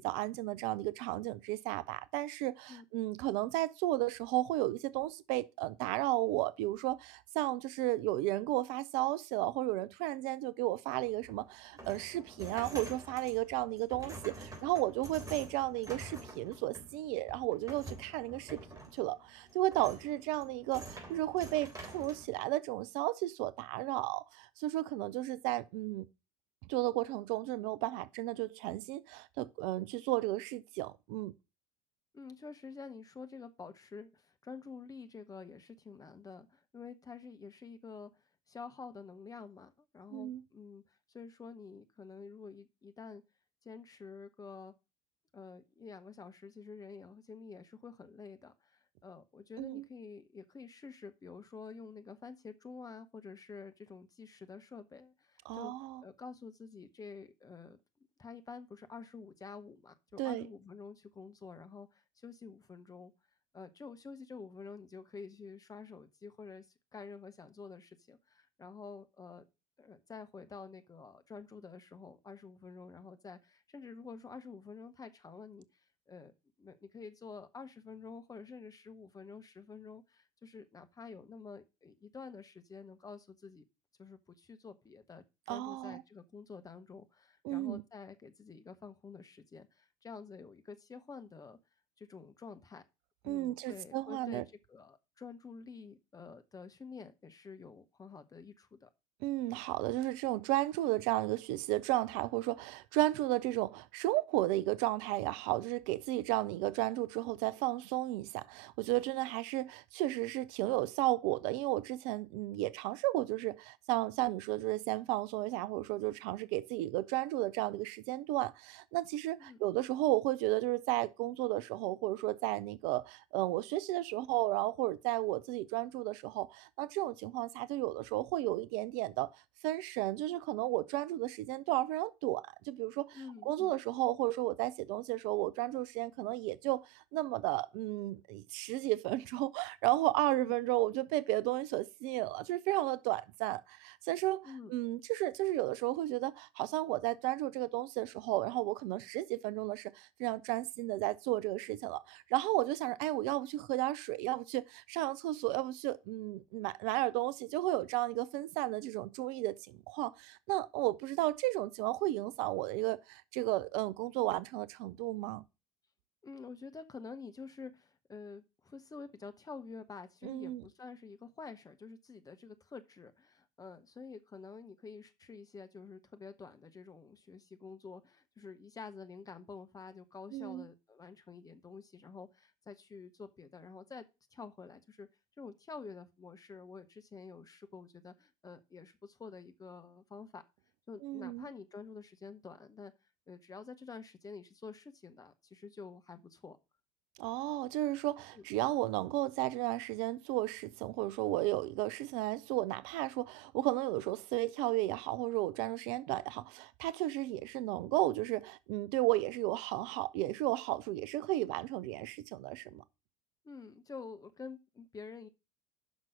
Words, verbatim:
较安静的这样的一个场景之下吧。但是，嗯，可能在做的时候会有一些东西被呃打扰我，比如说像就是有人给我发消息了，或者有人突然间就给我发了一个什么呃视频啊，或者说发了一个这样的一个东西，然后我就会被这样的一个视频所吸引，然后我就又去看那个视频去了，就会导致这样的一个就是会被突如其来的这种消息所打扰。所以说可能就是在嗯。做的过程中，就是没有办法真的就全心的嗯去做这个事情，嗯。嗯，确实像你说这个保持专注力，这个也是挺难的，因为它是也是一个消耗的能量嘛。然后，嗯。嗯，所以说你可能如果一一旦坚持个呃一两个小时，其实人也精力也是会很累的。呃，我觉得你嗯。可以也可以试试，比如说用那个番茄钟啊，或者是这种计时的设备，就呃哦。告诉自己这呃，它一般不是二十五加五嘛，就二十对。五分钟去工作，然后休息五分钟。呃，就休息这五分钟，你就可以去刷手机或者是干任何想做的事情。然后呃呃，再回到那个专注的时候二十五分钟，然后再甚至如果说二十五分钟太长了，你呃，没你可以做二十分钟或者甚至十五分钟、十分钟，就是哪怕有那么呃一段的时间能告诉自己就是不去做别的，专注在哦。这个工作当中，然后嗯。再给自己一个放空的时间，这样子有一个切换的这种状态。嗯，嗯，就切会会换的。对这个专注力，呃，的训练也是有很好的益处的。嗯，好的，就是这种专注的这样一个学习的状态，或者说专注的这种生活的一个状态也好，就是给自己这样的一个专注之后再放松一下，我觉得真的还是确实是挺有效果的。因为我之前嗯也尝试过，就是像像你说的，就是先放松一下，或者说就尝试给自己一个专注的这样的一个时间段。那其实嗯。有的时候我会觉得，就是在工作的时候，或者说在那个呃我学习的时候，然后或者在我自己专注的时候，那这种情况下，就有的时候会有一点点的分神，就是可能我专注的时间段儿非常短。就比如说我工作的嗯嗯。时候，或者说我在写东西的时候，我专注时间可能也就那么的嗯十几分钟，然后二十分钟我就被别的东西所吸引了，就是非常的短暂。所以说，嗯。嗯，就是就是有的时候会觉得，好像我在专注这个东西的时候，然后我可能十几分钟的是非常专心的在做这个事情了，然后我就想着，哎，我要不去喝点儿水，要不去上个厕所，要不去嗯买买点儿东西，就会有这样一个分散的这种注意的情况。那我不知道这种情况会影响我的一个这个嗯工作完成的程度吗？嗯，我觉得可能你就是，呃，会思维比较跳跃吧，其实也不嗯。算是一个坏事儿，就是自己的这个特质。呃，所以可能你可以试一些就是特别短的这种学习工作，就是一下子灵感迸发，就高效嗯。的完成一点东西，然后再去做别的，然后再跳回来，就是这种跳跃的模式，我也之前有试过，我觉得，呃，也是不错的一个方法。就哪怕嗯。你专注的时间短，但呃，只要在这段时间里是做事情的，其实就还不错。哦，就是说，嗯。只要我能够在这段时间做事情，或者说我有一个事情来做，哪怕说我可能有的时候思维跳跃也好，或者说我专注时间短也好，它确实也是能够，就是嗯，对我也是有很好，也是有好处，也是可以完成这件事情的，是吗？嗯，就跟别人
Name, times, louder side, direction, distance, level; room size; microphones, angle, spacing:
voice 1, 0.0-18.7 18.9-26.1 26.7-31.3 40.1-40.4 49.6-49.8 55.5-56.0 60.2-60.4 85.5-86.0 87.4-87.8 93.3-94.4 99.2-129.3 129.6-165.4 170.2-170.6 180.3-180.6 191.0-191.4 197.2-212.8, right 17 dB, 55° right, 0.5 m, -33 dB
sound 1, 10.9-22.3, right 1 dB, 20° right, 3.3 m, -48 dB
voice 2, 32.1-43.2 43.6-44.7 45.3-55.7 56.0-57.8 58.2-63.1 63.5-66.7 66.9-69.5 69.8-76.3 76.6-83.6 84.0-91.6 92.0-92.8 93.2-94.4 94.7-98.9 119.4-119.6 133.1-133.7 140.3-140.5 144.4-144.7 166.2-185.1 185.4-190.4 190.9-192.9 193.3-196.6 198.3-198.5 213.4-215.3, left 5 dB, 20° left, 1.0 m, -49 dB
6.1 x 5.9 x 6.3 m
figure-of-eight pair, 70°, 18 cm